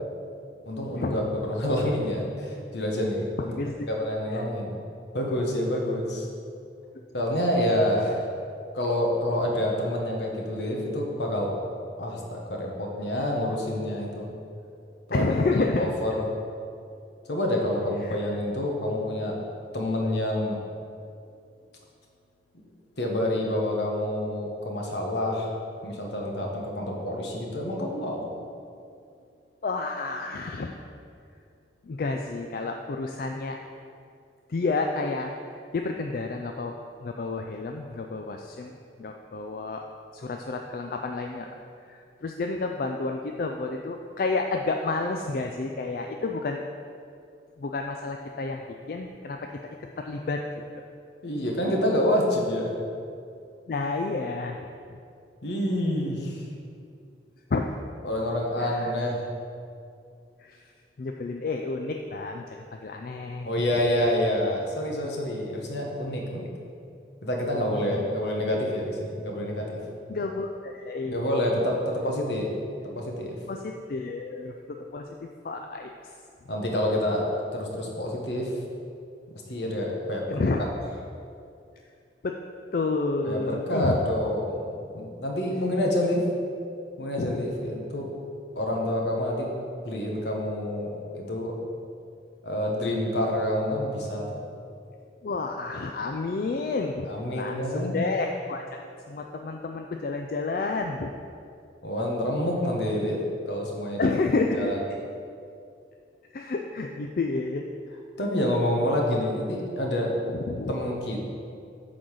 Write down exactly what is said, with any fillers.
Untung aku gak pernah ngalamin ya jelasin nih, gak pernah ngalamin. Bagus ya, bagus. Soalnya ya kalau kalau ada temen yang kayak gitu live itu bakal astaga repotnya ngurusinnya itu, problemnya over. Coba deh kalau kamu bayangin tuh kamu punya temen yang tiap hari bawa kamu ke masalah, misalnya datang ke kantor polisi gitu, emang kamu mau? Wah, enggak sih kalau urusannya dia kayak dia berkendara nggak bawa nggak bawa helm, nggak bawa SIM, nggak bawa surat-surat kelengkapan lainnya. Terus dia minta bantuan kita buat itu, kayak agak males nggak sih? Kayak itu bukan bukan masalah kita yang bikin, kenapa kita ikut terlibat gitu? Iya kan kita nggak wajib ya. Nah iya. Ih, orang-orang aneh. Nyebelin, eh unik bang, jangan panggil aneh. Oh iya iya iya, sorry sorry sorry, harusnya unik unik. Kita kita nggak boleh nggak boleh negatif ya, di sini. Nggak boleh negatif. Gak boleh. Nggak boleh, tetap tetap positif, tetap positif. Positif, tetap positif vibes. Nanti kalau kita terus-terus positif, pasti ada banyak berkah. Betul. Banyak berkah dong. Nanti mungkin aja nih, mungkin aja nih itu orang tua kamu nanti beliin kamu itu uh, dream car kamu bisa. Wah, amin. Amin. Langsung deh, ajak semua teman-teman ke jalan-jalan. Wah, remuk nanti deh kalau semuanya jalan. Gitu ya. Tapi ya ngomong-ngomong lagi nih, ini ada temen kita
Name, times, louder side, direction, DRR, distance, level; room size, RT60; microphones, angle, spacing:
voice 1, 0.6-3.5 3.9-4.8 5.1-6.2 7.1-8.2 8.7-11.5 12.0-14.3 15.1-15.3 15.8-16.2 17.3-19.3 19.7-20.6 23.0-25.5 25.8-28.3 51.2-52.7 55.4-56.4 58.0-59.2 63.4-66.5 67.2-69.8 71.0-72.5 72.8-73.4 76.5-78.5 79.5-80.2 80.6-80.7 83.2-86.2 87.0-88.1 88.5-89.5 89.8-91.6 92.4-94.4 97.1-98.0 101.8-103.2 103.5-104.1 104.5-104.8 108.2-110.1 110.7-111.3, left 1 dB, 70° left, 0 dB, 1.3 m, -27 dB
voice 2, 3.4-3.9 4.3-4.4 15.1-15.9 18.0-18.2 29.6-30.8 31.8-33.6 34.5-36.7 37.0-38.7 39.0-39.8 40.1-41.5 41.9-46.6 47.6-49.4 50.0-50.4 50.7-50.8 53.7-54.7 57.5-57.7 58.6-58.9 60.4-60.7 61.0-63.5 67.5-68.1 70.1-71.2 71.7-71.8 73.5-76.2 80.3-80.6 82.2-82.4 82.7-84.0 87.2-87.4 95.2-98.6 99.1-101.1 104.0-104.7 106.3-107.6 110.3-110.7, left 3 dB, 50° left, 3 dB, 0.4 m, -30 dB
8.5 x 3.9 x 6.4 m, 2.4 s
head